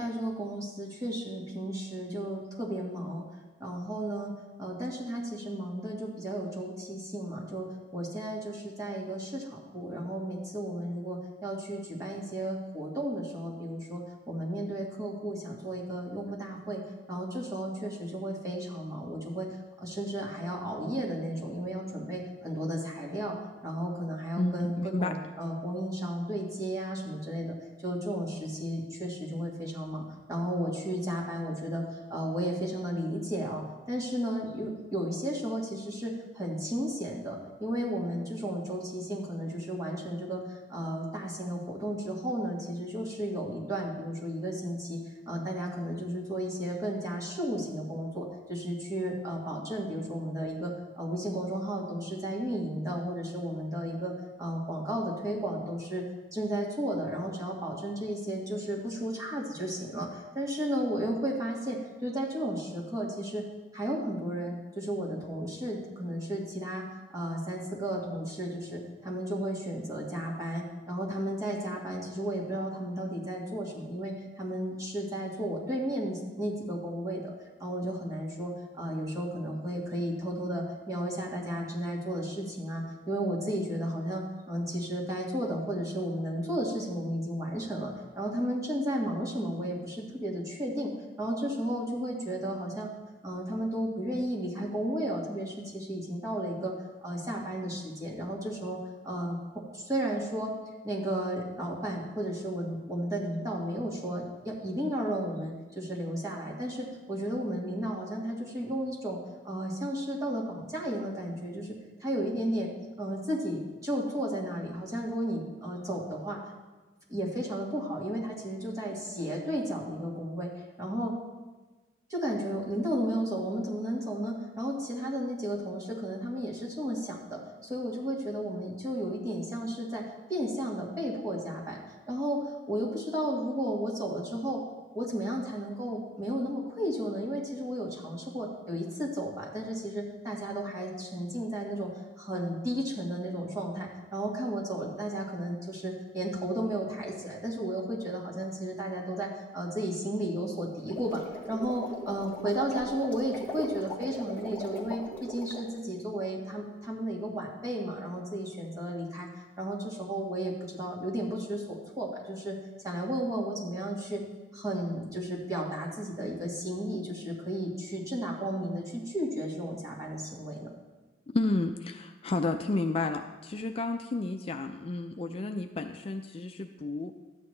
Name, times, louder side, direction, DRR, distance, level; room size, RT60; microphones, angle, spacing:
voice 1, 0.0-3.3 3.6-4.3 4.6-16.8 17.1-19.5 19.8-23.4 23.6-27.6 27.8-40.4 40.7-45.0 45.3-54.1 54.4-56.1 56.3-63.4 63.7-66.8 67.1-77.3 77.6-90.9 91.2-92.9 93.2-96.7 97.0-98.8 99.0-99.4 99.7-100.5 100.8-109.2 109.4-112.7 113.0-116.4 117.1-120.5 120.8-121.2 122.1-130.0 130.3-134.6 134.9-141.9 142.2-151.2 151.5-159.3 159.6-162.6 162.8-164.2 164.5-170.7, equal, 20° right, -3 dB, 1.8 m, -33 dB
voice 2, 24.4-25.1 171.3-177.1, left 2 dB, 35° left, 6 dB, 0.4 m, -31 dB
sound 1, 150.8-155.7, left 1 dB, 10° left, 1.4 m, -39 dB
12.5 x 9.0 x 3.2 m, 1.2 s
head